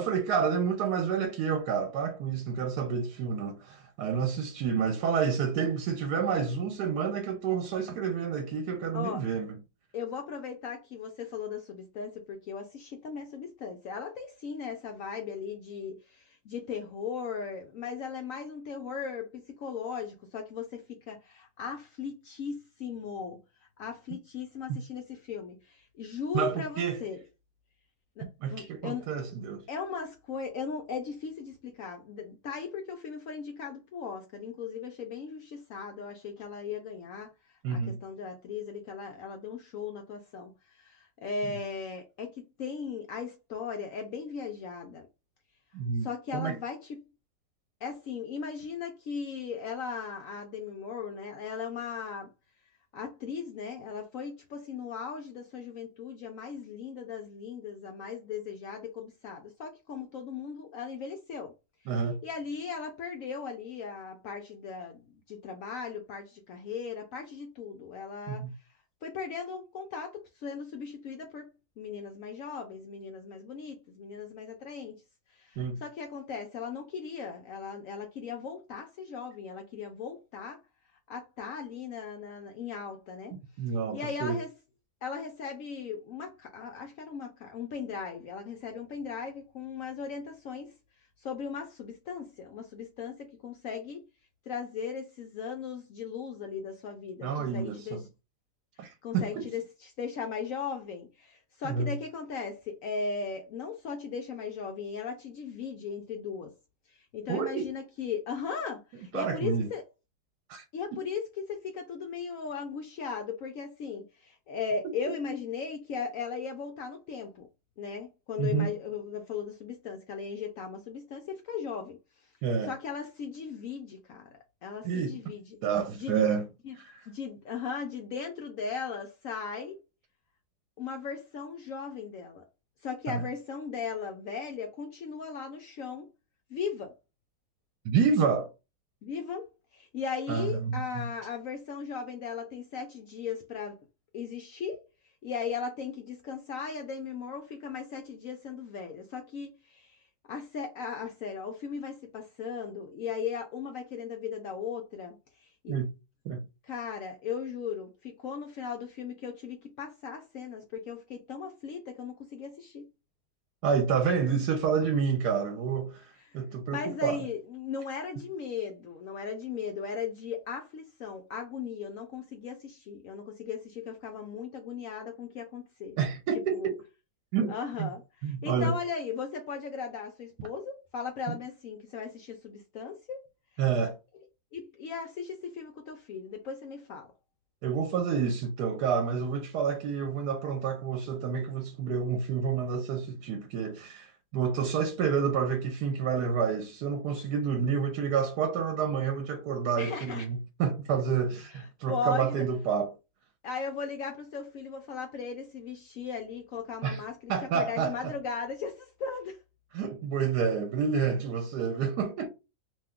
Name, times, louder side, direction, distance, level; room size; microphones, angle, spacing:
voice 1, 0.0-9.5 24.7-24.8 26.3-27.0 28.4-29.6 37.6-38.0 45.7-46.1 46.3-46.6 61.9-62.2 68.3-68.5 75.6-75.8 83.6-84.4 97.2-98.0 98.8-99.5 101.6-101.9 107.3-107.7 109.1-109.7 110.5-110.6 114.8-114.9 118.4-118.7 122.4-122.7 124.8-125.3 125.6-126.5 126.7-127.0 133.1-133.2 137.8-138.5 140.3-141.0 155.7-155.9 156.3-156.4 163.6-167.2 176.0-176.8 177.3-177.9 178.2-178.7 181.3-181.4 183.6-183.9 187.6-202.9 206.8-207.0 207.3-208.1 209.7-212.3, right 6 dB, 80° right, 1.1 m, -29 dB
voice 2, 8.9-9.2 9.9-23.4 23.8-27.2 28.2-29.1 29.7-37.3 37.7-45.1 46.0-47.0 47.8-52.3 52.9-61.5 61.8-61.9 62.2-68.4 69.0-71.5 71.8-75.0 75.3-80.6 81.1-83.4 83.9-84.5 85.0-90.7 91.2-94.0 94.5-98.1 99.0-106.5 106.9-109.9 110.7-117.5 117.8-122.3 122.6-125.6 125.9-126.3 126.6-126.8 127.1-129.8 130.8-132.4 132.8-136.1 136.5-136.9 139.0-143.8 144.1-144.8 145.2-150.0 150.3-155.7 156.6-162.9 166.2-166.4 166.7-176.0 176.5-176.7 177.5-183.2 184.5-187.1 199.8-200.3 201.5-202.5 203.4-209.4, left 6 dB, 70° left, 0.8 m, -37 dB
2.8 x 2.3 x 3.5 m
omnidirectional pair, 1.7 m